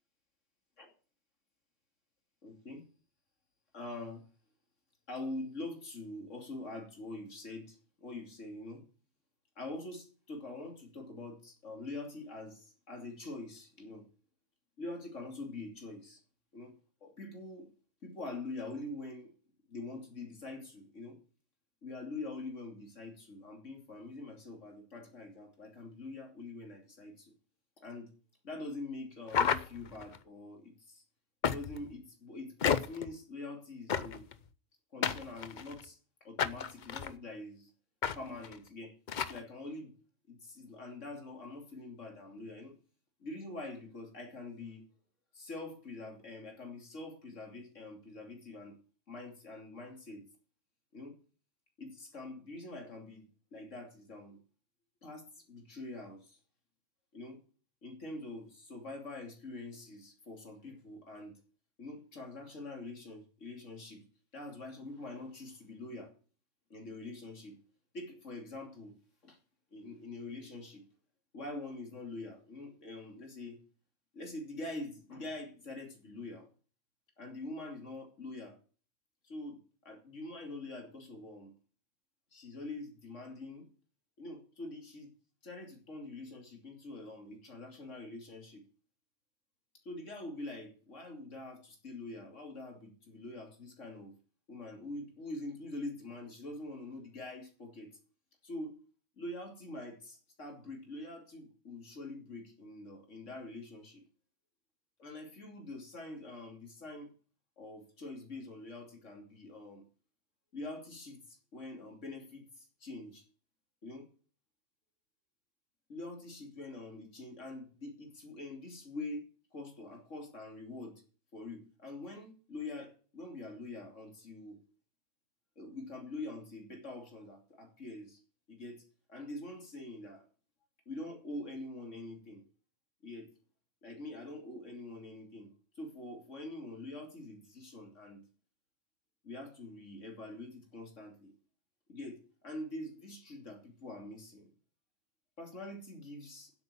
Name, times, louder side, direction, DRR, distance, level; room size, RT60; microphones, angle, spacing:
voice 1, 2.4-2.8 3.7-4.2 5.1-8.8 9.6-14.1 14.8-16.2 16.5-16.7 17.0-17.7 18.0-19.3 19.7-21.2 21.8-27.3 27.8-28.1 28.4-31.0 31.4-34.3 34.9-37.7 38.1-38.9 39.2-39.9 40.3-42.7 43.2-44.8 45.3-48.8 49.1-50.2 50.9-51.2 51.8-53.2 53.5-54.4 55.0-56.4 57.1-57.4 57.8-61.4 61.8-64.0 64.3-66.1 66.7-67.6 67.9-68.9 69.2-69.4 69.7-70.8 71.3-73.6 74.1-76.5 77.2-78.6 79.2-79.6 79.8-81.5 82.3-83.7 84.2-85.1 85.4-88.6 89.8-94.1 94.5-97.9 98.4-98.8 99.2-104.0 105.0-107.1 107.6-109.8 110.5-113.2 113.8-114.1 115.9-119.2 119.5-121.0 121.3-124.6 125.6-128.2 128.5-128.8 129.1-130.2 130.9-132.4 133.0-133.3 133.8-135.5 135.8-138.2 139.2-141.3 141.9-144.5 145.4-146.5, left 2 dB, 65° left, 3 dB, 3.2 m, -45 dB
sound 1, 29.3-30.2 31.4-31.9 32.6-33.1 33.9-34.3 35.0-35.8 36.4-37.1 38.0-38.2 38.4-38.6 39.1-39.4, left 7 dB, 45° left, 0.7 m, -32 dB
9.7 x 8.4 x 7.0 m, 0.39 s
omnidirectional pair, 1.4 m